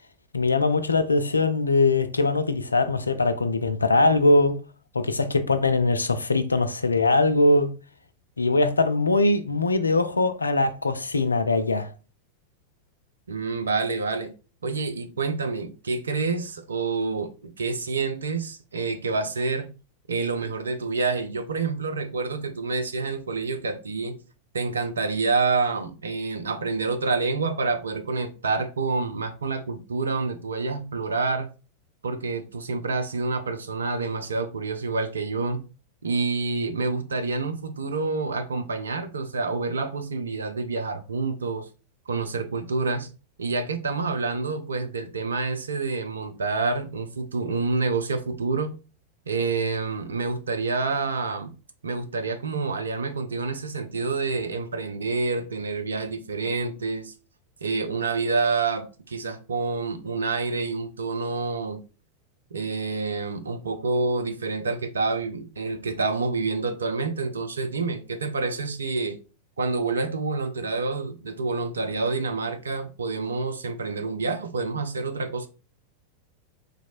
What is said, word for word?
Y me llama mucho la atención eh, qué van a utilizar, no sé, para condimentar algo, o quizás qué ponen en el sofrito, no sé, de algo. Y voy a estar muy, muy de ojo a la cocina de allá. Mm, vale, vale. Oye, y cuéntame, ¿qué crees o qué sientes eh, que va a ser eh, lo mejor de tu viaje? Yo, por ejemplo, recuerdo que tú me decías en el colegio que a ti te encantaría eh, aprender otra lengua para poder conectar con, más con la cultura donde tú vayas a explorar, porque tú siempre has sido una persona demasiado curiosa, igual que yo. Y me gustaría en un futuro acompañarte, o sea, o ver la posibilidad de viajar juntos, conocer culturas. Y ya que estamos hablando pues del tema ese de montar un futuro, un negocio a futuro, eh, me gustaría, me gustaría como aliarme contigo en ese sentido de emprender, tener viajes diferentes, eh, una vida quizás con un aire y un tono eh, un poco diferente al que estaba, vi- el que estábamos viviendo actualmente. Entonces, dime, ¿qué te parece si cuando vuelvas de tu voluntariado, de tu voluntariado a Dinamarca podemos emprender un viaje o podemos hacer otra cosa?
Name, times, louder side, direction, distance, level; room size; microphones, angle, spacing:
voice 1, 0.3-4.6 4.9-7.7 8.4-11.9, left 2 dB, 80° left, 0.3 m, -21 dB
voice 2, 13.3-14.3 14.6-19.7 20.1-24.2 24.5-31.5 32.0-35.6 36.0-41.7 42.1-43.1 43.4-48.8 49.3-51.5 51.8-57.1 57.6-61.8 62.5-69.2 69.6-75.5, right 4 dB, 70° right, 0.5 m, -28 dB
4.0 x 3.0 x 2.4 m
figure-of-eight pair, 90°, 0 cm